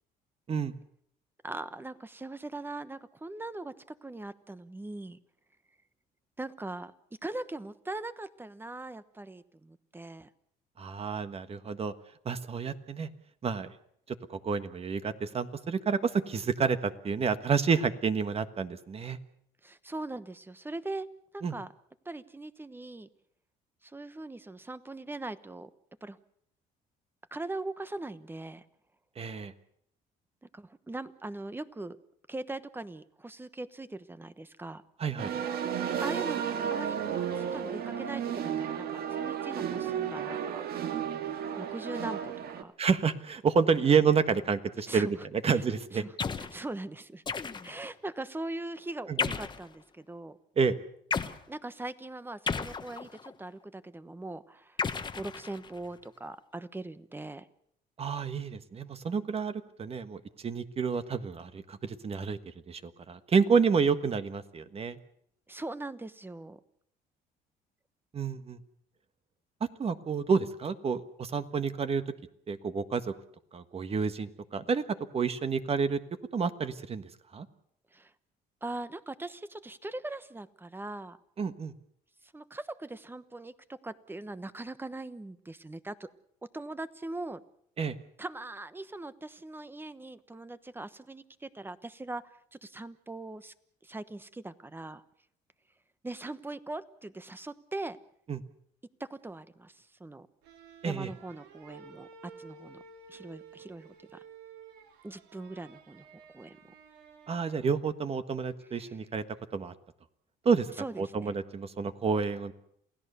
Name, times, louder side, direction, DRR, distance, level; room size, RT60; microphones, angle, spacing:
voice 1, 1.4-5.2 6.4-6.9 7.2-10.3 19.6-21.1 21.3-21.7 22.0-23.1 23.8-25.7 26.0-26.2 27.3-28.6 30.4-32.0 32.3-34.8 36.0-40.6 41.5-42.7 44.9-45.3 45.5-45.6 45.9-46.1 46.4-47.2 47.6-50.4 51.5-54.8 55.1-57.5 65.5-66.6 77.9-78.1 78.6-81.2 82.2-86.1 86.5-87.4 88.2-93.5 93.8-95.0 96.0-98.0 99.0-100.3 100.8-102.8 103.1-104.2 105.0-106.1 106.3-106.6 108.7-108.9 110.8-111.4, right 2 dB, 10° right, 14 dB, 1.1 m, -41 dB
voice 2, 10.8-11.9 12.2-13.1 13.4-13.7 14.1-19.2 21.4-21.6 29.2-29.5 35.0-35.3 42.8-46.0 49.1-49.2 50.6-50.7 58.0-62.4 62.7-65.0 68.1-68.6 69.6-72.1 72.5-73.1 73.5-74.8 75.1-76.0 76.3-77.0 77.3-77.5 81.4-81.7 87.8-88.0 98.3-98.4 100.8-101.1 107.3-109.2 109.5-109.7 110.4-110.7 111.0-112.5, right 5 dB, 35° right, 10 dB, 1.5 m, -29 dB
sound 1, 35.2-42.6, right 8 dB, 65° right, 2.0 m, -33 dB
sound 2, 46.2-46.6 47.3-47.9 49.2-49.7 51.1-51.4 52.5-53.3 54.8-55.9, left 5 dB, 25° left, 1.3 m, -33 dB
sound 3, 100.4-107.9, right 5 dB, 90° right, 3.1 m, -53 dB
28.5 x 17.0 x 6.9 m, 0.70 s
cardioid pair, 110°, 17 cm